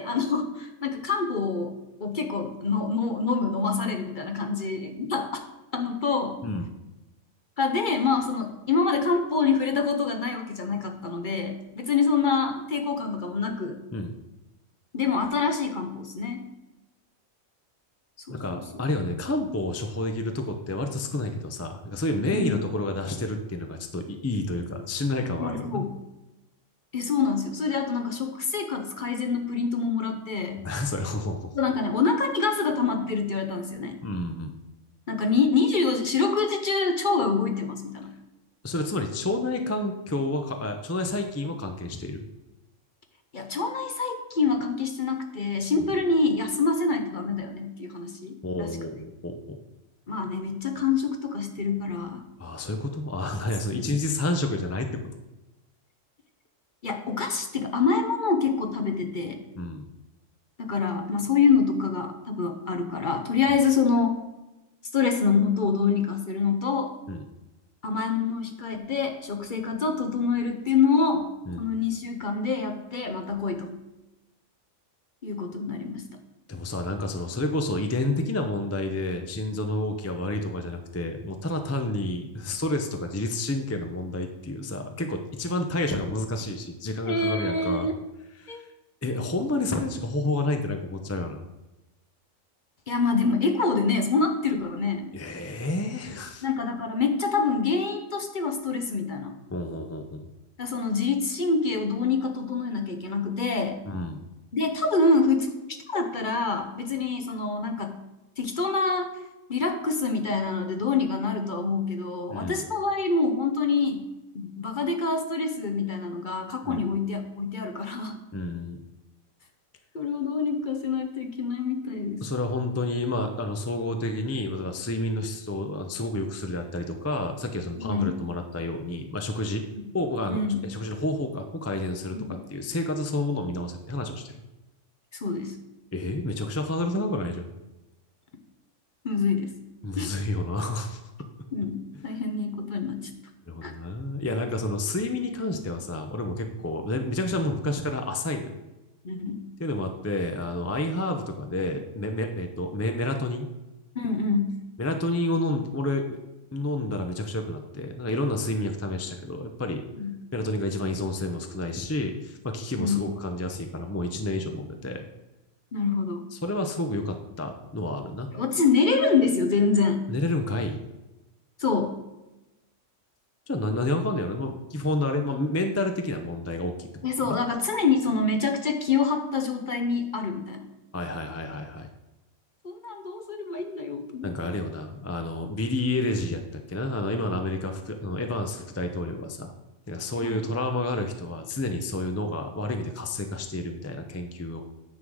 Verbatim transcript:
あの、なんか漢方を結構のの飲む、飲まされるみたいな感じがあったのと、うん。かで、まあその、今まで漢方に触れたことがないわけじゃなかったので、別にそんな抵抗感とかもなく、うん。でも新しい漢方ですね。そうなんか、そうそう。あれよね、漢方を処方できるとこって割と少ないけどさ、なんかそういう名義のところが出してるっていうのがちょっといいというか、信頼感はあるよね。そうえ、そうなんですよ。それであとなんか食生活改善のプリントももらって、それを。なんかね、お腹にガスが溜まってるって言われたんですよね。うんうん。なんかににじゅうよじ、四六時中腸が動いてますみたいな。それつまり腸内環境はか、あ腸内細菌は関係している。いや、腸内細菌は関係してなくて、シンプルに休ませないとダメだよねっていう話おらしくて。おおお。まあね、めっちゃ間食とかしてるから、ああ、そういうことああ、なんや、そのいちにちさん食じゃないってこといや、お菓子っていうか甘いものを結構食べてて、うん。だから、まあ、そういうのとかが多分あるから、とりあえずそのストレスのもとをどうにかするのと、うん。甘いものを控えて食生活を整えるっていうのを、このうん。にしゅうかんでやってまた来いということになりました。でもさ、なんかその、それこそ遺伝的な問題で心臓の動きが悪いとかじゃなくて、もうただ単にストレスとか自律神経の問題っていうさ、結構一番対処が難しいし、時間がかかるやんか。えーえ、ほんまにそれしか方法がないってなんか思っちゃうよな。いや、まあでもエコーでね、そうなってるからね。ええなんかだからめっちゃ多分原因としてはストレスみたいな。だかー。うんうんらその自律神経をどうにか整えなきゃいけなくて、うんうん。うん。で、多分普通の人だったら別にそのなんか適当なリラックスみたいなのでどうにかなるとは思うけど、うん。私の場合もう本当にバカデカストレスみたいなのが過去にうん。置いてあ、置いてあるから、うん。それをどうにかせないといけないみたいです。それは本当に、まあ、あの総合的に、例えば睡眠の質をあすごく良くするであったりとか、さっきはそのパンフレットもらったように、まあ、食事を、あの、えうん。食事の方法かを改善するとかっていう生活そのものを見直せって話をしてる。そうです。えーめちゃくちゃハードル高くないじゃん。むずいです。むずいよな。なうん。大変にいいことになっちゃった。るほどな。いや、なんかその睡眠に関してはさ、俺も結構、めめちゃくちゃもう昔から浅いのよ。うん。っていうのもあって、あの、アイハーブとかで、メ、メ、えっと、メ、メラトニンうんうん。メラトニンを飲ん、俺、飲んだらめちゃくちゃ良くなって、なんかいろんな睡眠薬試したけど、やっぱりうんメラトニンが一番依存性も少ないし、まあ、効きもすごく感じやすいから、もういちねん以上飲んでて、なるほど。それはすごく良かったのはあるな。私寝れるんですよ、全然。寝れるんかいそじゃあな何がわかんないよね。まあ、基本のあれ、まあ、メンタル的な問題が大きいってう。え、ことかそう、な。なんか常にそのめちゃくちゃ気を張った状態にあるみたいな。はいはいはいはいはい。そんなんどうすればいいんだよと思なんって。かあれよな、あの、ビリー・エレジーやったっけな、あの、今のアメリカ副、あのエヴァンス副大統領がさ、てかそういうトラウマがある人は常にそういう脳が悪い意味で活性化しているみたいな研究を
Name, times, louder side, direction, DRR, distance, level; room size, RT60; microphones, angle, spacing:
voice 1, 0.0-1.7 2.0-5.4 5.7-6.4 7.6-13.8 14.9-16.4 18.3-18.8 22.3-22.6 25.4-25.9 26.9-30.6 31.5-34.0 35.1-38.1 43.3-48.7 50.1-52.2 53.7-54.0 56.8-59.4 60.6-64.2 64.9-67.0 67.8-71.3 71.6-73.7 75.2-76.0 87.1-87.9 88.5-88.6 92.9-95.1 96.4-99.3 100.6-103.8 104.5-108.0 108.4-109.1 109.5-114.0 114.3-118.1 119.9-122.2 127.8-128.1 129.7-129.8 130.3-130.6 132.1-132.4 135.1-135.6 139.0-139.5 140.0-140.1 141.5-143.1 143.6-143.7 149.0-149.4 153.9-154.6 159.9-160.1 162.7-163.0 165.7-166.2 168.3-170.0 171.6-171.9 177.0-180.6 182.6-184.5 190.2-190.4, left 4 dB, 45° left, 5 dB, 0.9 m, -26 dB
voice 2, 18.3-25.8 30.6-31.5 34.0-34.5 38.6-42.2 48.4-49.6 52.4-55.0 59.6-59.9 67.1-67.2 71.5-71.6 76.5-87.9 88.4-88.6 89.0-91.4 95.1-96.5 99.5-100.3 103.8-104.2 112.3-112.6 116.6-116.8 118.3-118.8 122.2-129.6 129.9-134.4 135.9-137.5 139.8-141.0 143.5-148.6 149.6-153.5 154.8-156.2 156.5-159.8 160.3-165.0 166.3-168.3 170.1-170.8 173.5-176.9 177.2-177.4 180.9-181.9 184.2-189.5 189.9-194.6, left 2 dB, 20° left, 5 dB, 0.5 m, -30 dB
9.6 x 3.8 x 6.2 m, 1.0 s
omnidirectional pair, 1.3 m